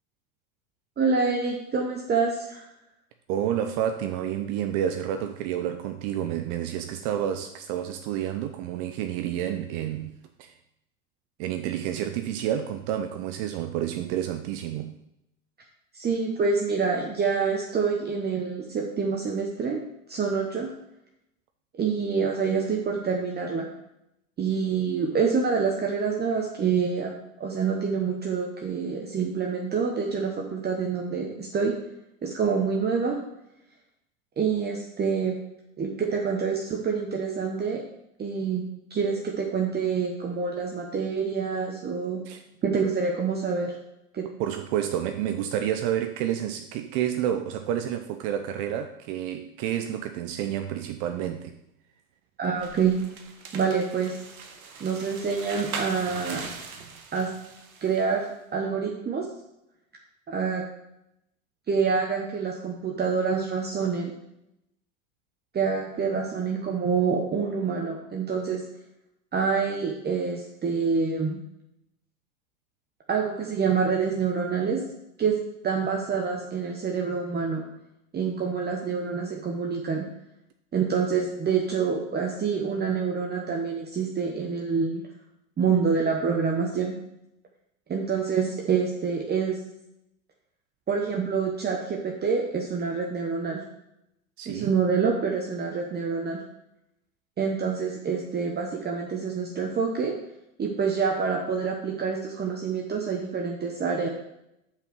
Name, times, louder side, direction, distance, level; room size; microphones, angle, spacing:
voice 1, 1.0-2.6 15.9-19.8 20.1-20.7 21.7-23.7 24.4-31.7 32.2-33.2 34.4-35.4 35.8-37.8 38.2-38.6 38.9-42.2 42.6-43.7 44.1-44.3 52.4-52.9 53.5-54.2 54.8-56.4 57.1-57.3 57.8-59.3 60.3-60.7 61.7-64.1 65.5-68.7 69.3-71.4 73.1-74.8 75.2-75.4 75.6-77.6 78.1-80.1 80.7-85.0 85.6-87.0 87.9-89.6 90.9-93.6 94.5-96.4 97.4-100.2 100.6-104.1, right 5 dB, 25° right, 1.0 m, -27 dB
voice 2, 3.3-10.6 11.4-15.0 42.3-42.4 44.4-51.5 94.4-94.7, right 10 dB, 50° right, 0.6 m, -29 dB
sound 1, 52.6-58.1, right 5 dB, 85° right, 1.1 m, -40 dB
5.6 x 5.0 x 6.2 m
hypercardioid pair, 90°, 41 cm